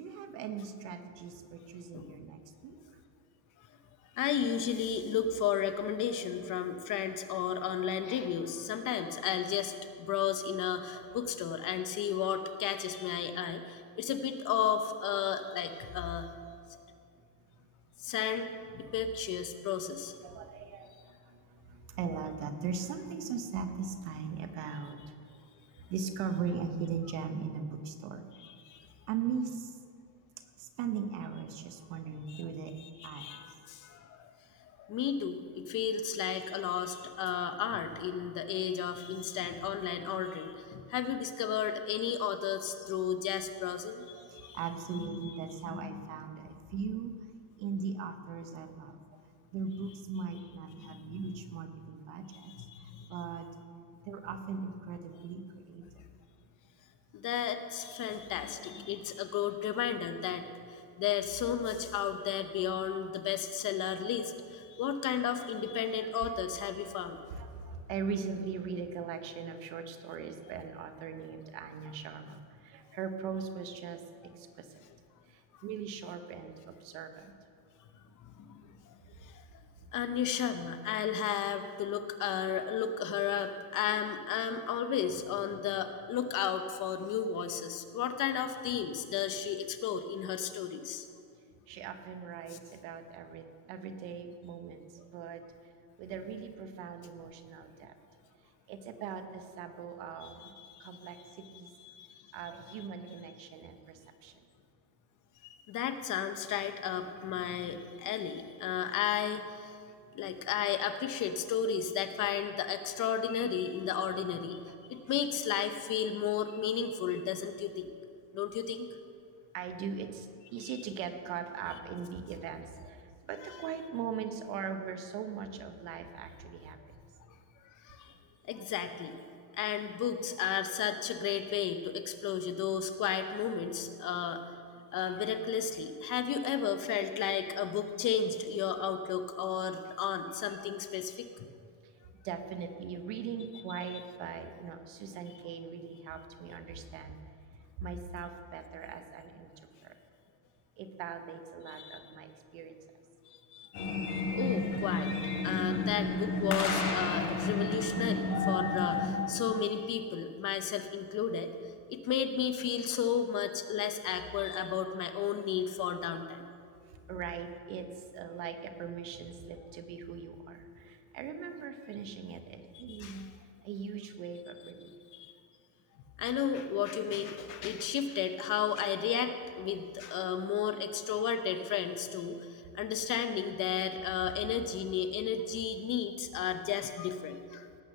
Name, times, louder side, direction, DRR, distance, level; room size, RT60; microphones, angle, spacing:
voice 1, 0.0-2.8 20.2-25.0 25.8-28.2 29.1-29.7 30.6-32.7 33.0-33.3 44.2-47.1 47.6-49.0 49.5-52.5 53.1-53.5 54.1-55.4 55.7-55.8 58.5-58.6 67.3-74.0 74.4-74.8 75.6-76.5 76.8-77.3 91.7-95.4 96.0-97.9 98.7-100.5 100.8-101.2 101.5-101.7 102.3-104.3 114.7-115.0 119.5-123.0 123.3-126.8 142.2-147.2 147.8-149.5 149.8-149.9 150.8-152.8 167.1-167.9 168.1-173.2 173.6-174.9, right 6 dB, 65° right, 7 dB, 1.5 m, -40 dB
voice 2, 1.9-2.2 4.1-16.3 18.0-20.2 28.4-28.9 32.3-32.4 32.8-34.3 34.8-44.6 44.9-45.3 45.7-46.0 50.8-51.4 52.3-53.2 57.1-67.2 78.2-79.4 79.9-91.1 92.5-92.6 100.2-101.5 101.8-102.1 102.8-103.3 105.7-109.7 110.1-114.6 114.9-117.9 118.3-118.9 120.6-120.7 123.4-123.6 127.8-128.1 128.5-129.2 129.6-134.4 134.9-141.5 143.7-144.0 151.7-152.1 153.5-161.5 161.9-166.4 172.7-173.3 175.1-175.3 176.2-187.7, left 8 dB, 40° left, 9 dB, 0.9 m, -34 dB
sound 1, 153.7-159.5, left 3 dB, 85° left, 4.3 m, -31 dB
18.0 x 8.3 x 6.7 m, 2.3 s
cardioid pair, 145°, 48 cm